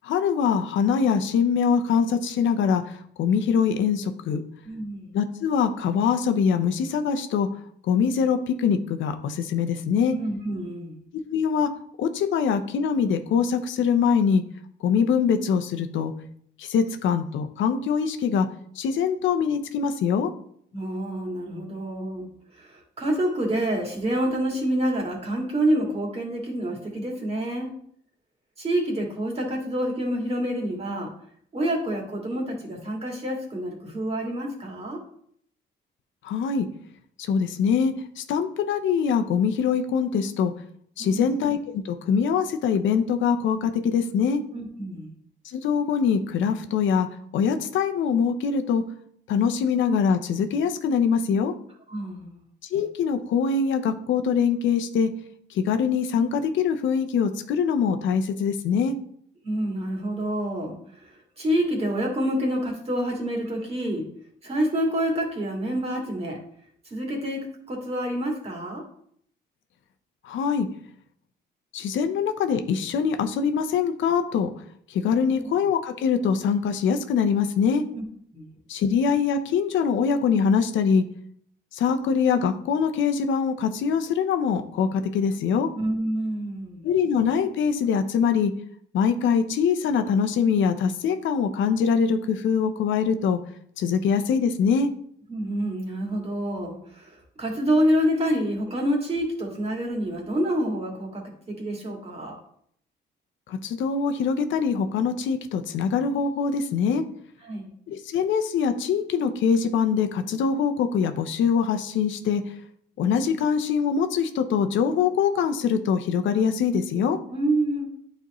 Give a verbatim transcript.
春は花や新芽を観察しながらゴミ拾い遠足、うん。夏は川遊びや虫探しとゴミゼロピクニックがおすすめですね。うんうんうん。秋冬は落ち葉や木の実で工作する前にゴミ分別をすると季節感と環境意識が自然と身につきますよ。ああ、なるほど。家族で自然を楽しみながら環境にも貢献できるのは素敵ですね。地域でこうした活動を広めるには、親子や子どもたちが参加しやすくなる工夫はありますか？はい、そうですね。スタンプラリーやゴミ拾いコンテスト、自然体験と組み合わせたイベントが効果的ですね。うんうん。活動後にクラフトやおやつタイムを設けると楽しみながら続けやすくなりますよ。うん。地域の公園や学校と連携して気軽に参加できる雰囲気を作るのも大切ですね。うん、なるほど。地域で親子向けの活動を始めるとき、最初の声かけやメンバー集め、続けていくコツはありますか？はい。自然の中で一緒に遊びませんかと気軽に声をかけると参加しやすくなりますね。うんうん。知り合いや近所の親子に話したり、サークルや学校の掲示板を活用するのも効果的ですよ。うーん。無理のないペースで集まり、毎回小さな楽しみや達成感を感じられる工夫を加えると続けやすいですね。うん、なるほど。活動を広げたり、他の地域とつなげるにはどんな方法が効果的でしょうか？活動を広げたり他の地域とつながる方法ですね。はい。エスエヌエス や地域の掲示板で活動報告や募集を発信して、同じ関心を持つ人と情報交換すると広がりやすいですよ。うーん。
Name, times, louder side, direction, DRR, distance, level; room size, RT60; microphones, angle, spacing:
voice 1, 0.0-4.4 5.1-7.5 7.8-10.2 11.3-11.7 12.0-14.4 14.8-16.1 16.6-18.5 18.8-20.3 36.2-36.7 37.2-40.5 41.0-44.4 45.4-47.1 47.3-48.8 49.3-51.5 52.7-55.1 55.5-59.0 70.2-70.7 71.7-74.5 74.9-77.8 78.7-81.0 81.7-85.7 86.8-88.5 88.9-93.4 93.8-94.9 103.5-107.0 107.9-112.4 113.0-117.2, left 6 dB, 75° left, 8 dB, 0.7 m, -23 dB
voice 2, 4.6-5.1 10.1-11.0 20.7-27.7 28.6-31.1 31.5-35.0 41.0-41.3 44.5-45.1 51.9-52.4 59.4-64.0 64.4-66.4 66.9-68.8 75.1-75.5 77.9-78.0 78.3-78.5 85.8-86.9 95.3-102.4 107.4-107.7 117.3-117.9, right 1 dB, 30° right, -1 dB, 2.2 m, -27 dB
9.3 x 4.3 x 3.1 m, 0.65 s
cardioid pair, 90°, 20 cm